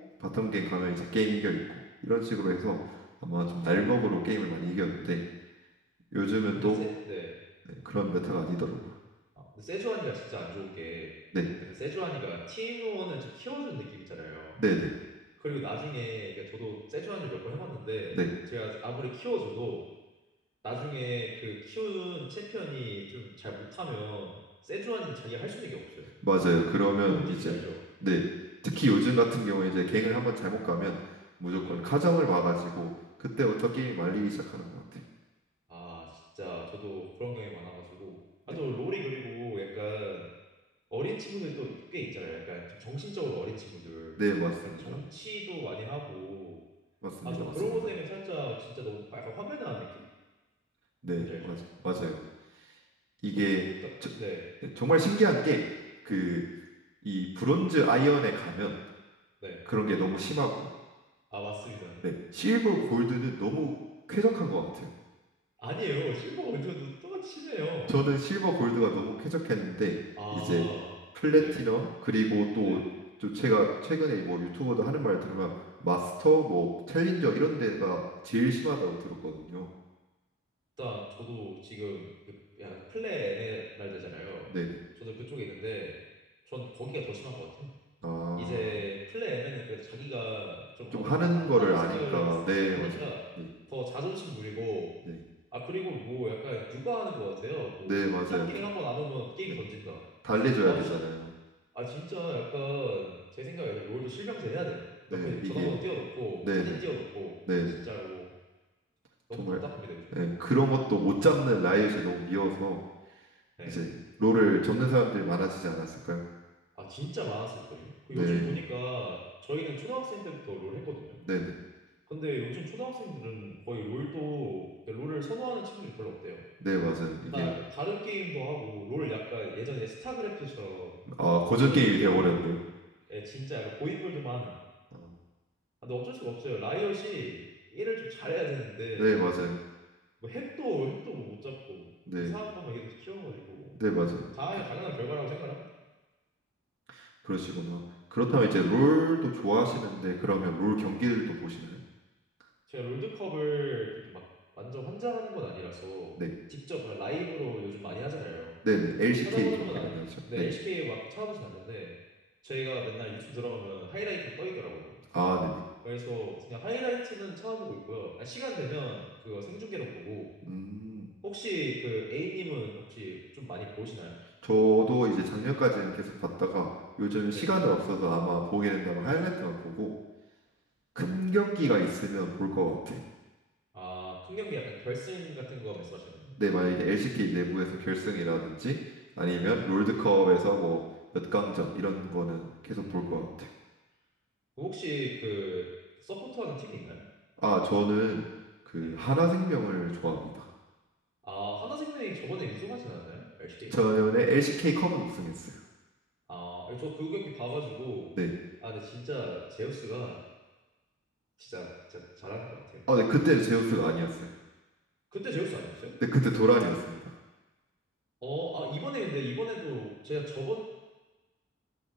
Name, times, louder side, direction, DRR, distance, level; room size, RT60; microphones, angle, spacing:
voice 1, 0.2-1.6 2.0-2.8 3.2-5.2 6.1-6.8 7.8-8.9 11.3-11.5 14.6-14.9 18.1-18.3 26.2-27.5 28.0-28.2 28.7-31.0 31.4-32.9 33.2-35.0 44.2-45.0 47.0-47.5 51.0-51.6 51.8-52.2 53.2-53.6 54.0-54.1 54.8-55.6 56.0-56.4 57.0-58.7 59.7-60.7 62.0-63.7 64.1-64.9 67.9-70.0 70.4-70.7 71.1-72.8 73.2-75.5 75.8-79.7 84.5-84.8 88.0-88.8 90.9-93.1 93.4-93.5 95.1-95.2 97.9-98.5 99.5-99.6 100.2-101.3 105.1-105.8 106.4-106.8 107.5-107.8 109.4-109.6 110.2-112.8 113.7-113.9 114.2-116.2 118.1-118.6 121.3-121.5 126.6-127.5 131.2-132.6 134.9-135.1 139.0-139.6 142.1-142.3 143.8-144.3 147.2-147.8 148.1-151.8 156.2-156.3 158.6-160.0 160.4-160.5 165.1-165.6 170.5-171.1 174.4-176.7 177.0-179.9 181.0-183.0 186.4-188.8 189.2-190.8 191.1-193.5 197.4-198.2 198.7-200.5 203.7-205.5 208.2-208.3 212.9-214.1 216.1-217.0, right 2 dB, 85° right, -3 dB, 1.2 m, -28 dB
voice 2, 6.5-7.3 9.4-11.1 11.8-14.6 15.4-18.2 18.5-19.8 20.6-24.3 24.6-26.1 27.1-27.8 31.6-31.8 35.7-38.2 38.5-40.3 40.9-44.2 44.8-46.6 47.2-49.9 51.2-51.6 53.8-53.9 54.2-54.4 59.4-59.6 61.3-62.0 65.6-67.9 70.2-71.0 71.4-71.6 72.6-72.8 80.8-84.5 85.0-86.0 86.5-87.7 88.3-93.2 93.7-94.9 95.5-98.0 98.3-100.0 100.6-101.0 101.7-104.8 105.1-107.3 107.8-108.3 109.3-110.1 113.6-113.8 116.8-121.2 122.1-126.4 127.3-131.0 131.7-132.4 133.1-134.6 135.8-137.4 137.7-139.1 140.2-141.9 142.2-143.7 144.4-145.6 150.9-151.0 152.7-154.2 154.6-156.2 156.5-158.6 159.2-160.0 160.2-161.9 162.4-165.0 165.8-170.3 171.2-174.2 177.3-177.5 183.7-186.4 189.4-189.6 192.7-193.3 194.6-195.7 196.0-197.0 198.8-199.0 201.2-203.7 206.3-208.1 208.6-210.2 211.4-212.8 215.1-215.9 218.2-220.6, right 1 dB, 25° right, -5 dB, 2.3 m, -37 dB
12.5 x 6.6 x 4.1 m, 1.1 s
head